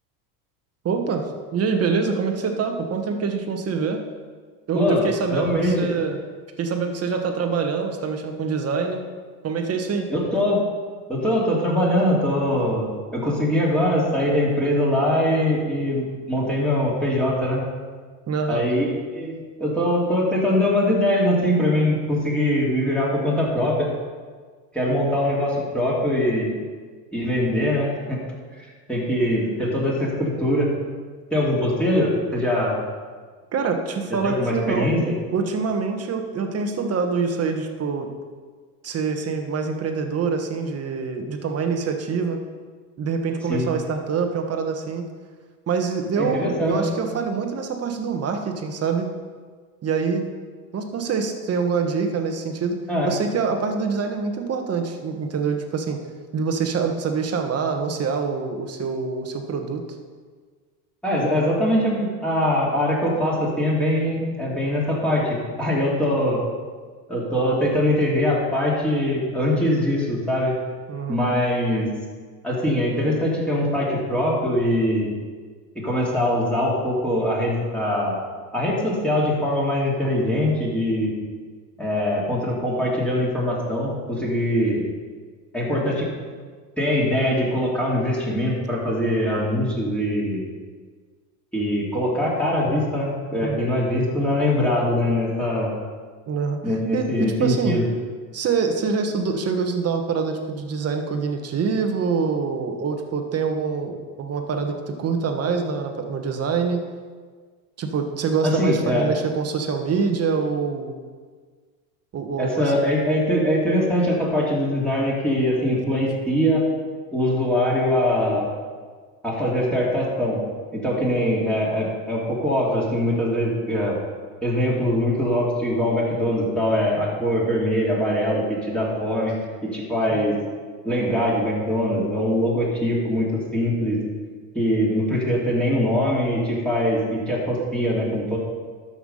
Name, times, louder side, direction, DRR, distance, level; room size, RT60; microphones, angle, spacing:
voice 1, 0.8-4.0 4.7-6.2 6.6-9.0 9.4-10.1 18.3-18.6 33.5-35.0 35.3-38.1 38.8-42.4 43.0-45.0 45.7-49.1 49.8-50.3 50.7-56.0 56.3-59.8 70.9-71.2 93.4-93.6 96.3-96.6 96.9-97.8 98.3-106.8 107.8-111.0 112.1-112.7 130.1-130.2, right 5 dB, 30° right, 5 dB, 1.4 m, -25 dB
voice 2, 5.3-5.9 10.1-10.6 11.1-17.6 18.5-23.9 24.7-26.5 27.1-28.2 28.6-30.7 31.3-32.8 34.1-35.2 43.5-43.6 46.2-46.8 52.9-53.1 61.0-66.4 67.1-70.6 71.1-71.9 72.4-75.2 75.7-78.2 78.5-81.2 81.8-84.9 85.5-86.1 86.8-90.5 91.5-95.7 96.6-97.8 108.4-109.1 112.4-116.6 117.1-118.5 119.2-120.4 120.7-124.0 124.4-129.3 129.6-130.4 130.8-134.0 134.5-138.4, left 1 dB, ahead, -6 dB, 2.6 m, -22 dB
13.0 x 5.9 x 5.6 m, 1.6 s
supercardioid pair, 115°, 47 cm